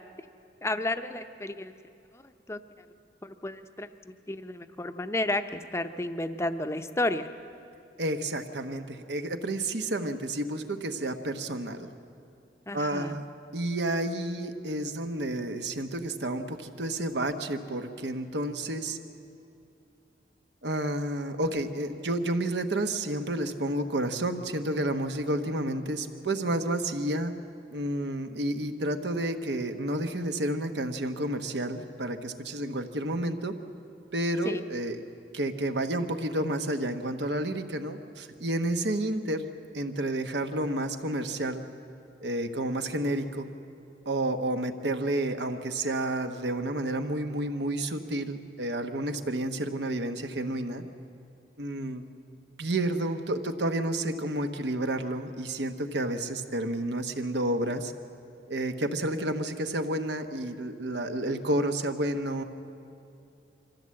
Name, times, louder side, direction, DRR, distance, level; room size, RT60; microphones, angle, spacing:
voice 1, 0.6-1.7 2.1-2.6 3.2-7.3 12.7-13.2 34.4-34.6, left 2 dB, 15° left, 9 dB, 0.6 m, -32 dB
voice 2, 8.0-11.9 12.7-13.3 13.5-19.0 20.6-27.3 27.7-33.5 34.1-35.0 35.3-39.5 39.7-41.6 42.2-43.5 44.1-50.8 51.6-52.0 52.6-57.9 58.5-62.4, right 1 dB, 80° right, 7 dB, 1.1 m, -30 dB
24.0 x 15.0 x 7.7 m, 2.6 s
head